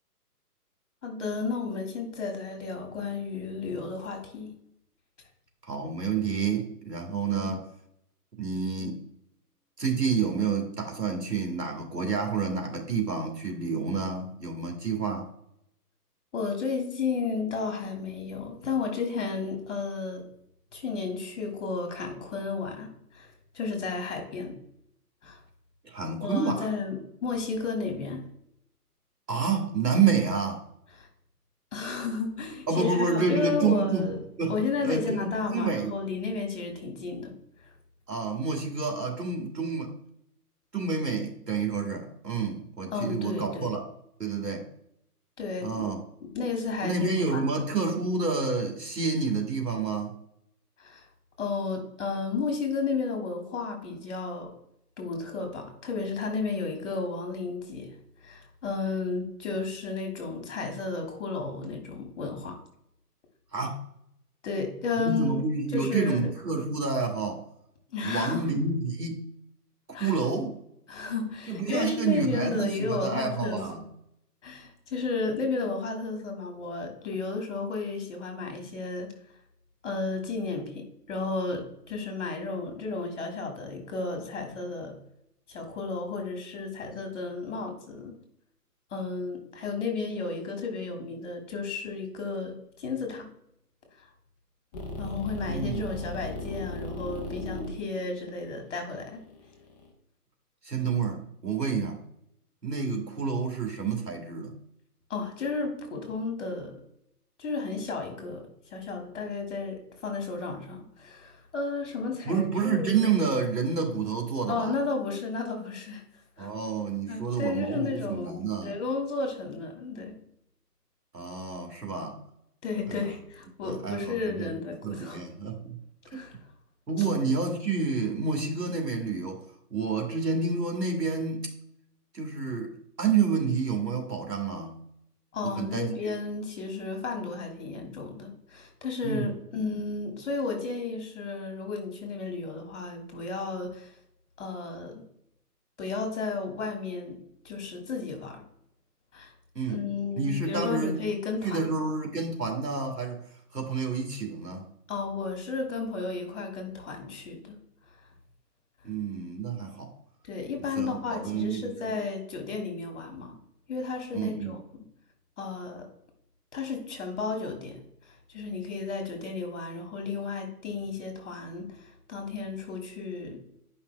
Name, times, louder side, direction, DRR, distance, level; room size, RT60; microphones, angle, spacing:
voice 1, 1.0-4.5 8.8-8.9 16.3-20.2 20.7-24.6 25.2-25.4 26.2-28.2 31.0-31.1 31.7-34.2 34.5-37.3 42.9-43.7 45.4-45.9 46.2-47.4 50.8-51.1 51.4-54.5 55.0-57.9 58.2-62.6 64.4-65.4 65.7-66.3 67.9-68.6 69.9-70.2 70.9-73.9 74.4-79.1 79.8-84.9 85.5-88.2 88.9-93.3 95.0-99.2 105.1-106.7 107.4-108.4 108.7-113.1 114.5-116.0 116.4-116.5 117.1-120.1 122.6-125.2 126.1-126.3 127.0-127.1 135.3-143.9 144.4-145.0 145.8-147.2 147.4-148.4 149.1-149.3 149.7-151.7 154.9-157.6 160.2-163.4 163.7-164.8 165.4-165.8 166.5-167.8 168.3-173.4, left 4 dB, 45° left, 3 dB, 2.5 m, -33 dB
voice 2, 5.6-7.6 8.4-9.0 9.8-15.3 25.8-26.7 29.3-30.6 32.7-34.1 34.4-34.6 34.8-35.9 38.1-40.0 40.7-43.8 44.2-44.7 45.6-46.0 46.8-50.1 63.5-63.8 65.0-67.4 68.0-69.3 70.0-70.6 71.5-73.9 95.5-95.8 100.6-102.0 102.6-104.5 112.2-114.7 116.4-118.8 121.1-122.2 122.9-123.1 123.6-124.5 124.8-125.8 126.1-126.2 126.9-129.4 129.7-131.5 132.1-134.8 135.4-136.1 139.0-139.3 149.5-149.8 150.2-151.1 151.4-153.3 153.5-154.7 158.8-159.9 160.7-161.9 164.1-164.5, right 5 dB, 85° right, 3 dB, 2.4 m, -29 dB
sound 1, 94.7-99.9, left 1 dB, 25° left, 1.5 m, -37 dB
9.2 x 5.5 x 3.4 m, 0.74 s
figure-of-eight pair, 145°, 47 cm